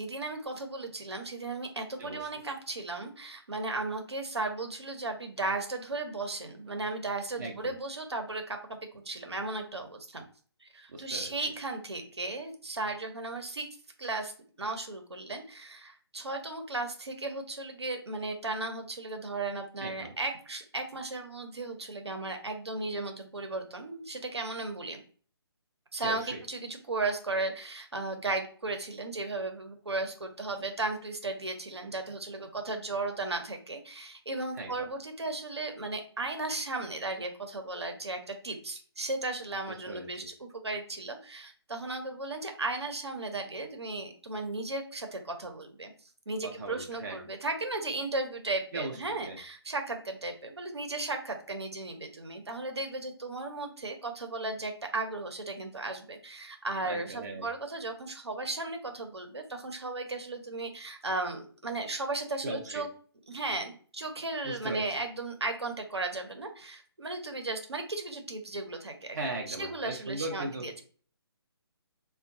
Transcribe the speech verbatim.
যেদিন আমি কথা বলেছিলাম, সেদিন আমি এত জি, পরিমাণে অবশ্যই। কাঁপছিলাম, মানে আমাকে স্যার বলছিল যে, "আপনি ডায়াসটা ধরে বসেন।" মানে আমি ডায়াসটা ধরে একদম। বসেও তারপরে কাঁপাকাঁপি করছিলাম। এমন একটা অবস্থা। তো বুঝতে পেরেছি। সেইখান থেকে স্যার যখন আমার সিক্সথ ক্লাস নেওয়া শুরু করলেন, ছয় তম ক্লাস থেকে হচ্ছে হলো গিয়ে মানে টানা হচ্ছে হলো গিয়ে ধরেন আপনার একদম। এক স এক মাসের মধ্যে হচ্ছে হলো গিয়ে আমার একদম নিজের মধ্যে পরিবর্তন। সেটা কেমন আমি বলি। জি, স্যার আমাকে অবশ্যই। কিছু, কিছু কোরাস করার আ গাইড করেছিলেন যে এভাবে, এভাবে কোরাস করতে হবে। টাং টুইস্টার দিয়েছিলেন যাতে হচ্ছে হলো গিয়ে কথার জড়তা না থাকে। এবং একদম। পরবর্তীতে আসলে মানে আয়নার সামনে দাঁড়িয়ে কথা বলার যে একটা টিপস, সেটা আসলে আমার বুঝতে জন্য বেশ পেরেছি। উপকারী ছিল। তখন আমাকে বললেন যে, "আয়নার সামনে দাঁড়িয়ে তুমি তোমার নিজের সাথে কথা বলবে। নিজেকে কথা প্রশ্ন বলবে। হ্যাঁ। করবে।" থাকে না যে ইন্টারভিউ জি, টাইপের, অবশ্যই। হ্যাঁ? হ্যাঁ। সাক্ষাৎকার টাইপের। বলে নিজের সাক্ষাৎকার নিজে নিবে তুমি। তাহলে দেখবে যে তোমার মধ্যে কথা বলার যে একটা আগ্রহ সেটা কিন্তু আসবে। আর আসবে, সবচেয়ে হ্যাঁ। বড় কথা যখন সবার সামনে কথা বলবে তখন সবাইকে আসলে তুমি আম মানে সবার সাথে জি, আসলে অবশ্যই। চোখ হ্যাঁ, চোখের বুঝতে মানে পেরেছি। একদম আই কনট্যাক্ট করা যাবে না। মানে তুমি জাস্ট মানে কিছু, কিছু টিপস যেগুলো থাকে হ্যাঁ, আরকি। একদম। সেগুলো বেশ আসলে সুন্দর সে আমাকে কিন্তু দিয়েছে।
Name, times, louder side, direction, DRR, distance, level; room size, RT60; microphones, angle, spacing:
voice 1, 0.0-8.8 9.0-10.2 10.6-13.7 14.0-25.0 25.9-45.9 46.3-62.9 63.3-69.2 69.5-70.7, right 2 dB, 75° right, 4 dB, 0.7 m, -35 dB
voice 2, 7.4-7.7 10.9-11.3 19.8-20.1 26.0-26.4 34.5-34.9 39.7-40.3 46.4-47.2 48.7-49.0 49.3-49.4 56.8-57.5 62.4-62.8 64.4-64.8 69.1-70.7, right 2 dB, 40° right, 0 dB, 0.5 m, -38 dB
3.6 x 2.2 x 2.6 m, 0.43 s
figure-of-eight pair, 145°, 14 cm